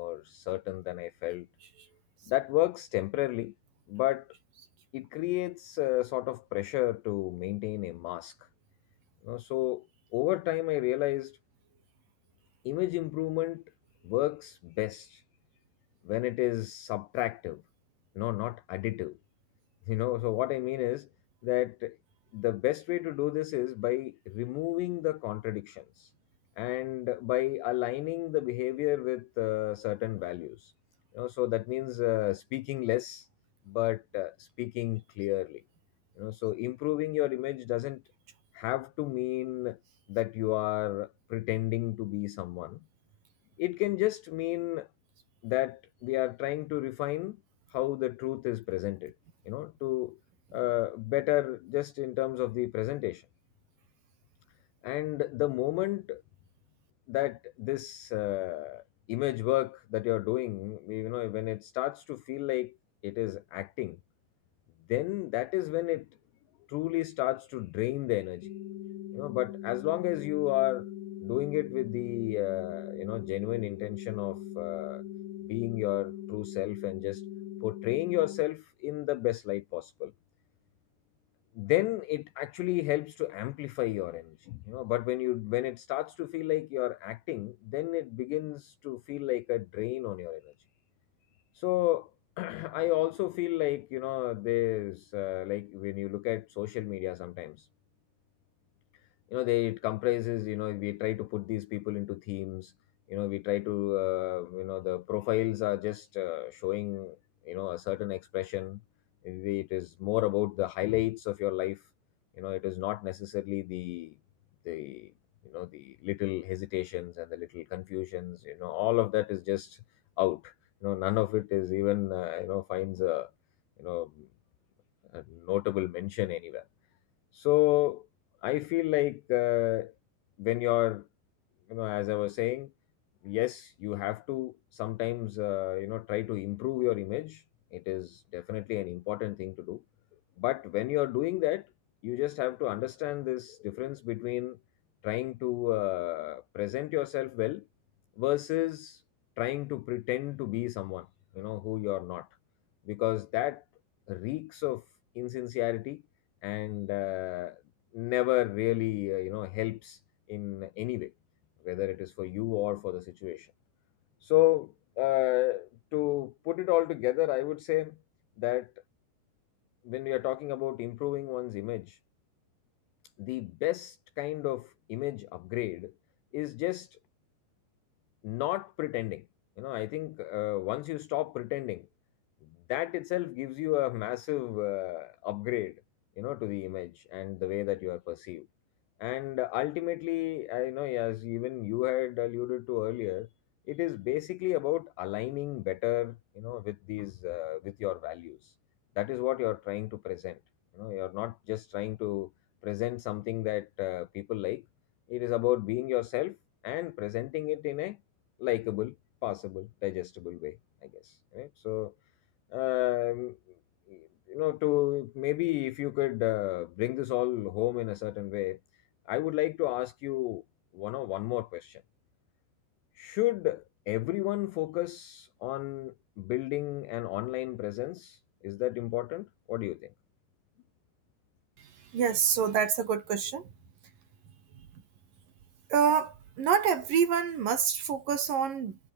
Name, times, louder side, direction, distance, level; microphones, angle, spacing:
voice 1, 0.0-1.5 2.3-3.5 3.9-4.3 4.9-8.4 9.2-9.8 10.1-11.4 12.7-13.6 14.0-15.2 16.1-17.6 18.2-19.2 19.9-21.1 21.4-22.0 22.3-26.1 26.6-30.7 31.1-33.3 33.7-35.6 36.2-38.0 38.5-39.8 40.1-42.8 43.6-44.9 45.4-47.4 47.7-49.1 49.5-50.2 50.5-53.2 54.8-56.2 57.1-58.8 59.1-62.8 63.0-64.0 64.9-66.1 66.7-68.5 69.1-70.9 71.2-75.0 75.5-77.2 77.6-80.1 81.6-90.5 91.5-92.1 92.4-97.7 99.3-102.7 103.1-107.2 107.5-108.8 109.2-111.8 112.4-114.1 114.7-115.1 115.5-119.8 120.2-120.5 120.8-123.3 123.8-124.3 125.1-126.6 127.3-128.1 128.4-129.9 130.4-131.1 131.7-132.7 133.2-137.4 137.7-139.8 140.4-141.7 142.0-144.6 145.0-147.6 148.2-149.0 149.4-151.1 151.4-152.3 152.9-153.6 154.1-154.8 155.2-156.0 156.4-157.6 157.9-160.0 160.3-161.1 161.6-163.5 164.2-168.0 168.4-168.7 169.9-172.0 173.2-175.9 176.3-177.0 178.2-179.2 179.6-181.9 182.7-185.8 186.2-188.5 189.0-193.3 193.7-198.5 199.0-200.4 200.7-202.3 202.6-204.6 205.1-206.4 206.6-208.0 208.4-209.0 209.2-211.9 212.5-213.4 213.9-218.6 219.1-220.4 220.7-221.8 223.0-229.9, left 19 dB, 85° left, 2.4 m, -31 dB
sound 1, 68.4-78.4, left 13 dB, 70° left, 3.5 m, -41 dB
voice 2, 231.6-233.5 235.7-238.8, right 7 dB, 50° right, 3.8 m, -27 dB
omnidirectional pair, 5.7 m